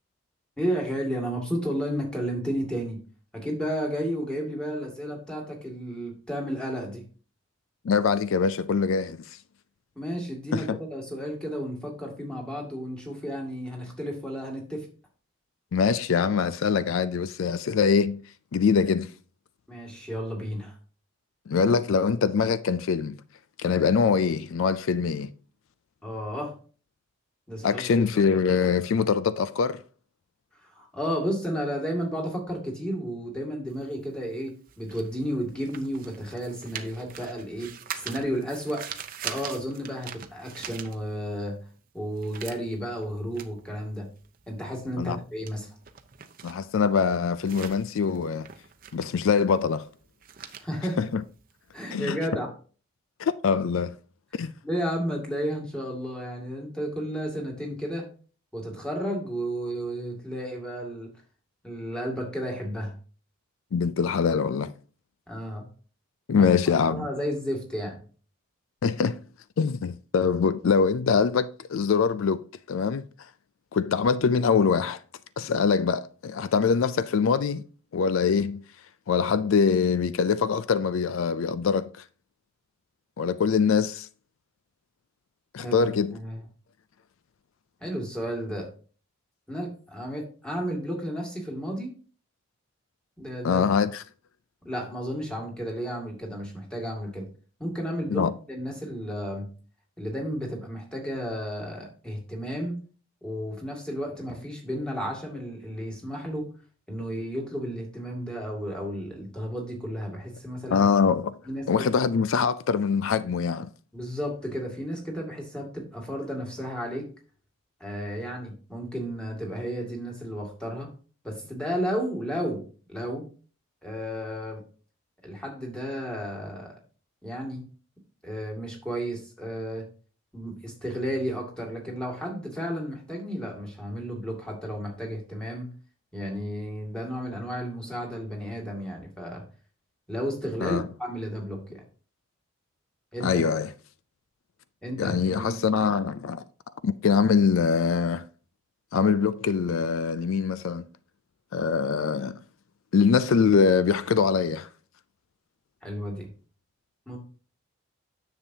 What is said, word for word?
ايه يا غالي، انا مبسوط والله انك كلمتني تاني. اكيد بقى جاي وجايب لي بقى الاسئله بتاعتك اللي بتعمل قلق دي. عيب عليك يا باشا، كله جاهز. ماشي، ادينا كده سؤال كده ونفكر فيه مع بعض ونشوف يعني هنختلف ولا هنتفق. ماشي يا عم، هسألك عادي بس أسئلة إيه جديدة كده. ماشي يلا بينا. بيقول لك لو أنت دماغك كان فيلم، كان هيبقى نوعه إيه؟ نوع الفيلم إيه؟ اه، ده سؤال أكشن، في حلو. في مطاردات أفكار. اه بص، انا دايما بقعد افكر كتير ودايما دماغي كده ايه بتوديني وتجيبني وبتخيل سيناريوهات بقى الايه السيناريو الاسوأ. فاه اظن بقى هتبقى اكشن و... وجري بقى وهروب والكلام ده. انت حاسس ان انت أنا هتبقى ايه مثلا؟ أنا حاسس إن أنا بقى فيلم رومانسي و... بس مش لاقي البطلة. يا جدع، آه والله. ليه يا عم؟ هتلاقيها ان شاء الله، يعني انت كلها سنتين كده وتتخرج و- وتلاقي بقى ال- اللي قلبك كده يحبها. بنت الحلال والله. اه، ماشي يا هتطلع عم. زي الزفت يعني. طب لو أنت قلبك زرار بلوك، تمام، كنت عملته لمين أول واحد؟ أسألك بقى، هتعمله لنفسك في الماضي ولا إيه؟ ولا حد بيكلفك أكتر ما بي- بيقدرك؟ ولا كل الناس؟ اختار كده. آه، حلو السؤال ده. لا، اعمل اعمل بلوك لنفسي في الماضي. ده اه ده عادي. لا، ما اظنش اعمل كده. ليه اعمل كده؟ مش محتاج اعمل كده. ممكن اعمل بلوك لا. للناس اللي, اللي دايما بتبقى محتاجة اهتمام، وفي نفس الوقت ما فيش بينا العشم اللي يسمح له انه يطلب الاهتمام ده او او الطلبات دي كلها. بحس مثلا اه، في ناس واخد كده. واحد مساحة أكتر من حجمه يعني. بالظبط كده، في ناس كده بحسها بتبقى فارضة نفسها عليك. آه يعني ممكن تبقى هي دي الناس اللي بختارها. بس ده لو لو لو آه الحد ده يعني آه مش كويس، آه استغلالي اكتر. لكن لو حد فعلا محتاجني، لا مش هعمل له بلوك حتى لو محتاج اهتمام. يعني ده نوع من انواع المساعدة للبني ادم يعني. فلو استغلال اه. هعمل ده بلوك يعني. انت أيوه أيوه. انت يعني هتعمل حاسس ايه؟ أنا ممكن أعمل آه، أعمل بلوك ل- آه، لمين مثلا؟ آه، للناس اللي بيحقدوا عليا. حلوة دي.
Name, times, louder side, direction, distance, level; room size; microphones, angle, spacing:
voice 1, 0.6-3.0 3.3-7.0 10.0-14.9 19.7-20.8 26.0-26.5 27.5-28.2 30.6-38.9 39.2-41.6 41.9-44.1 44.5-45.7 50.6-51.0 51.7-52.5 54.4-58.1 58.5-61.1 61.6-62.9 65.3-65.7 66.4-66.5 66.9-68.0 85.6-86.4 87.8-88.7 89.5-92.0 93.2-93.6 94.6-97.3 97.6-99.5 100.0-102.8 103.2-106.5 106.9-110.8 111.4-111.9 113.9-117.1 117.8-120.9 121.2-122.6 122.9-123.3 123.8-124.6 125.2-126.7 127.2-127.7 128.2-129.8 130.3-135.7 136.1-139.4 140.1-141.8 143.1-143.4 144.8-145.6 155.8-156.3 157.1-157.2, equal, 5° left, 2.1 m, -32 dB
voice 2, 7.8-9.4 10.5-10.8 15.7-18.2 18.5-19.1 21.5-23.2 23.6-25.3 27.6-29.8 45.0-45.2 46.4-48.5 48.9-49.8 51.0-51.2 51.9-52.2 53.2-53.9 54.4-54.5 63.7-64.7 66.3-67.1 68.8-69.2 69.6-72.4 72.7-73.0 73.7-75.0 75.4-77.6 77.9-78.6 79.1-82.0 83.2-84.1 85.5-86.2 93.4-94.0 98.1-98.3 110.7-111.4 111.7-113.7 140.6-140.8 143.2-143.7 145.0-146.4 146.8-148.2 148.9-150.8 151.5-152.4 152.9-154.7, left 6 dB, 75° left, 0.4 m, -23 dB
sound 1, 33.7-41.5 41.8-51.9, right 8 dB, 45° right, 0.7 m, -42 dB
10.0 x 7.1 x 2.8 m
head